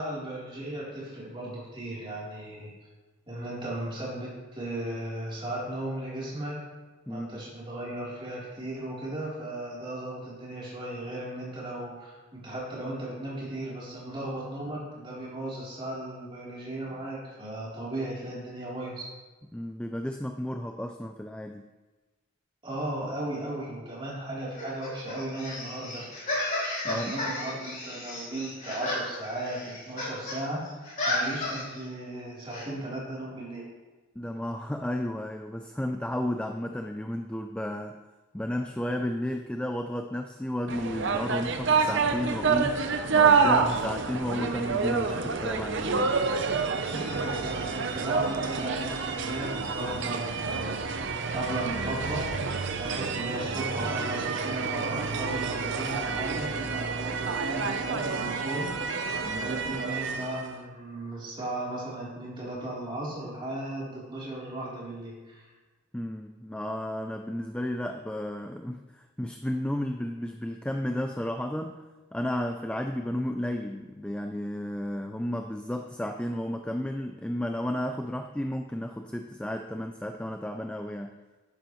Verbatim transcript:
البيولوجية بتفرق برضو كتير يعني، إن أنت مثبت آه، ساعات نوم لجسمك، ما مم. أنتش بتغير فيها كتير وكده، فده ظابط الدنيا شوية. غير إن أنت لو أنت حتى لو أنت بتنام كتير بس ملخبط نومك، ده بيبوظ الساعة البيولوجية معاك، فطبيعي تلاقي الدنيا بايظة. مم. بيبقى جسمك مرهق أصلا في العادي. اه، أوي أوي. وكمان حاجة في حاجة وحشة أوي، نوم النهار ده. يعني اه. نوم النهار ده، انت لو جيت عشر ساعات، اتناشر ساعة، ما يجيش قد ساعتين تلاتة نوم بالليل. ده ما أيوه أيوه، بس أنا متعود عامة اليومين دول ب... بنام شوية بالليل كده وأضغط نفسي وأجي في أقرب صف ساعتين وأقوم وأرجع ساعتين وأقوم أكمل تاني نفس الكلام على بالليل. لا، انا بنام بالليل محترم خالص. قبل المحاضرة اخد سنية الصبح واخلص السنية المحاضرة قبل ما بذاكر حاجة، انام اتغدى على طول. بذاكر بقى الساعة من الساعة مثلا اتنين تلاتة العصر لحد اتناشر واحدة بالليل. مم. ما أنا بالنسبة لي لأ ب... مش بالنوم ال- بال- مش بالكم ده صراحة. أنا في العادي بيبقى نومي قليل يعني، هما بالظبط ساعتين وأقوم أكمل. إما لو أنا هاخد راحتي ممكن آخد ست ساعات تمن ساعات لو أنا تعبان أوي يعني.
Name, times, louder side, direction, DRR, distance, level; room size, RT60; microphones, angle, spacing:
voice 1, 0.0-2.7 3.3-6.6 7.1-19.1 22.6-26.1 26.8-30.7 31.1-33.7 46.9-52.3 52.8-58.8 59.4-65.5, right 1 dB, 25° right, -7 dB, 3.4 m, -36 dB
voice 2, 7.1-7.5 19.5-21.7 26.8-27.1 34.2-38.0 38.3-42.8 43.1-46.2 59.2-59.6 65.9-71.8 72.1-81.2, left 1 dB, 5° left, 6 dB, 0.3 m, -33 dB
sound 1, 24.5-30.4 30.6-31.8 32.5-32.7, left 2 dB, 35° left, 3.8 m, -33 dB
sound 2, 40.7-60.5, right 5 dB, 55° right, 0.7 m, -28 dB
11.5 x 10.0 x 3.1 m, 1.2 s
head